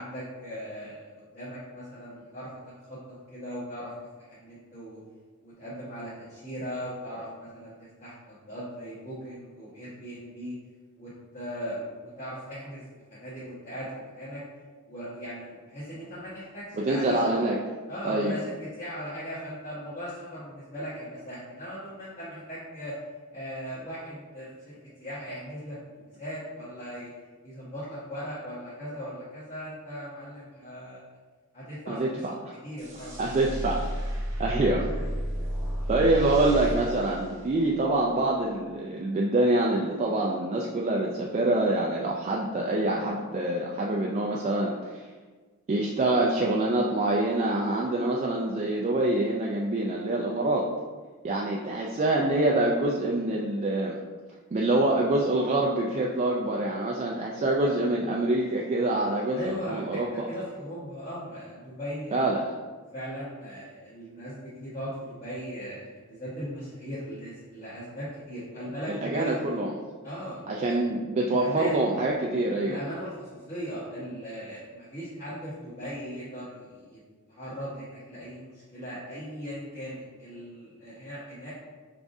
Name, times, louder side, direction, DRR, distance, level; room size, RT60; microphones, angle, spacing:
voice 1, 0.0-3.0 3.3-3.9 4.2-5.0 5.4-10.5 11.0-12.8 13.1-14.4 14.9-17.3 17.9-23.0 23.3-27.1 27.4-31.0 31.5-32.2 32.6-33.2 59.3-62.3 62.9-69.6 70.0-70.8 71.3-71.9 72.6-77.0 77.3-81.5, equal, 35° left, -12 dB, 1.3 m, -38 dB
voice 2, 16.8-17.5 18.0-18.3 31.9-32.1 32.4-32.5 33.2-33.9 34.4-34.9 35.9-45.0 45.7-50.6 51.2-54.0 54.5-60.3 62.1-62.4 68.9-69.8 70.5-72.8, right 2 dB, 30° right, -2 dB, 0.3 m, -25 dB
sound 1, 32.8-38.1, equal, 15° right, 1.0 m, -32 dB
5.0 x 3.5 x 2.6 m, 1.4 s
head